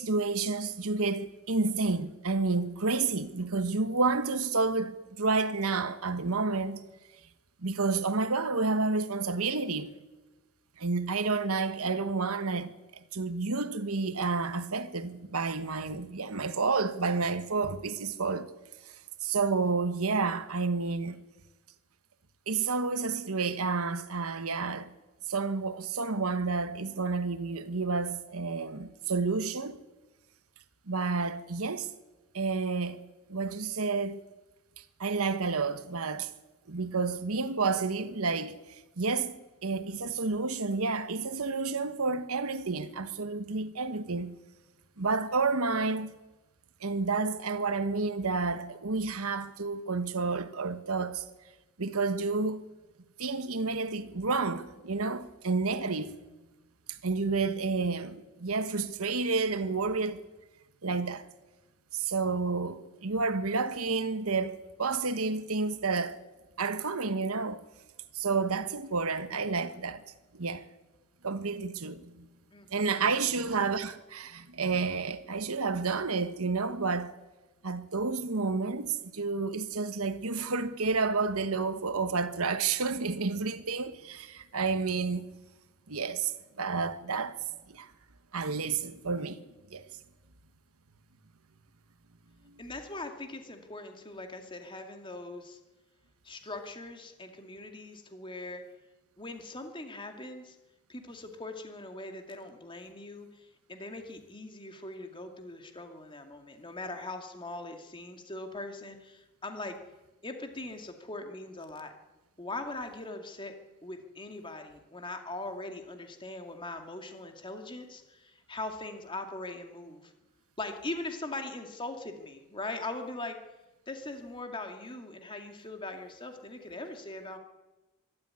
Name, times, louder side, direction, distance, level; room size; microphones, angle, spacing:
voice 1, 0.0-6.8 7.6-9.9 10.8-12.8 13.1-18.5 18.8-18.9 19.2-21.2 22.5-24.9 25.3-29.8 30.9-31.9 32.3-33.0 33.3-34.2 35.0-36.3 36.7-38.6 39.0-39.3 39.6-44.3 45.0-46.1 46.8-51.2 51.8-52.6 53.2-56.2 56.9-60.2 60.8-61.3 61.9-66.2 66.6-67.6 68.1-70.0 70.3-70.6 71.2-72.3 72.7-77.1 77.6-85.3 85.9-87.4 87.7-87.9 88.3-89.4 89.7-89.9 92.4-92.6, right 4 dB, 70° right, 1.3 m, -30 dB
voice 2, 72.5-72.9 73.2-73.5 92.6-95.6 96.2-98.6 99.2-100.6 100.9-109.8 110.2-111.9 112.4-113.5 113.8-120.1 120.6-123.4 123.9-127.4, left 2 dB, 20° left, 2.2 m, -41 dB
24.0 x 12.5 x 9.7 m
head